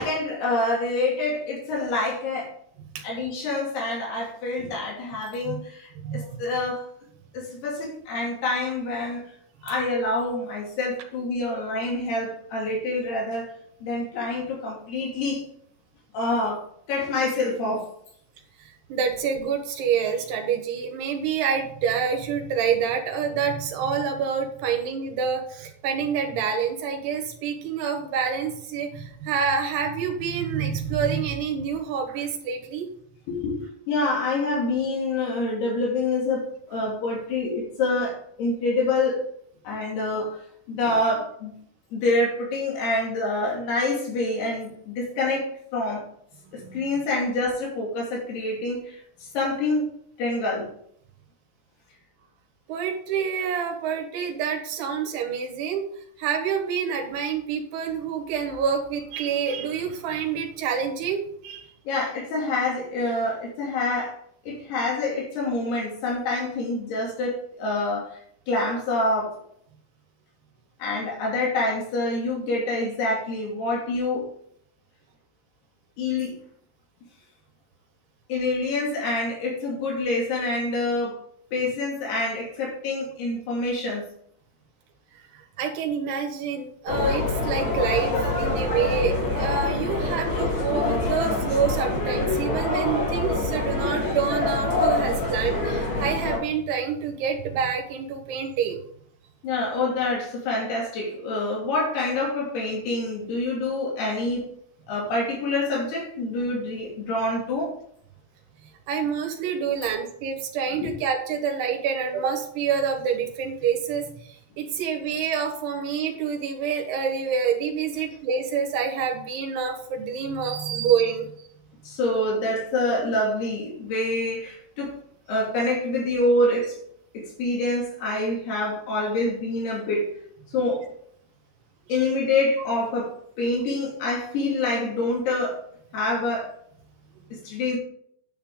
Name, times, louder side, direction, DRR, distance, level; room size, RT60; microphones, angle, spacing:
voice 1, 0.0-2.5 3.0-6.9 7.3-9.2 9.6-13.5 13.8-15.5 16.1-17.9 33.3-39.2 39.6-40.4 40.7-41.5 41.9-46.0 46.5-49.8 50.2-50.7 61.8-64.2 64.5-68.2 68.5-69.3 70.8-74.3 76.0-76.4 78.3-81.2 81.5-84.0 99.4-104.4 104.9-107.7 110.7-110.9 121.8-124.9 125.3-126.8 127.1-130.1 130.5-130.8 131.9-135.6 135.9-136.5 137.3-137.8, left 2 dB, 85° left, -3 dB, 4.9 m, -26 dB
voice 2, 6.0-6.4 18.6-32.9 46.6-46.8 52.7-55.9 56.2-61.7 85.1-98.8 108.9-121.5 131.9-132.0, right 6 dB, 90° right, 4 dB, 3.4 m, -27 dB
sound 1, 86.9-96.4, left 2 dB, 55° left, 5.1 m, -25 dB
9.9 x 7.8 x 3.8 m, 0.65 s
omnidirectional pair, 4.5 m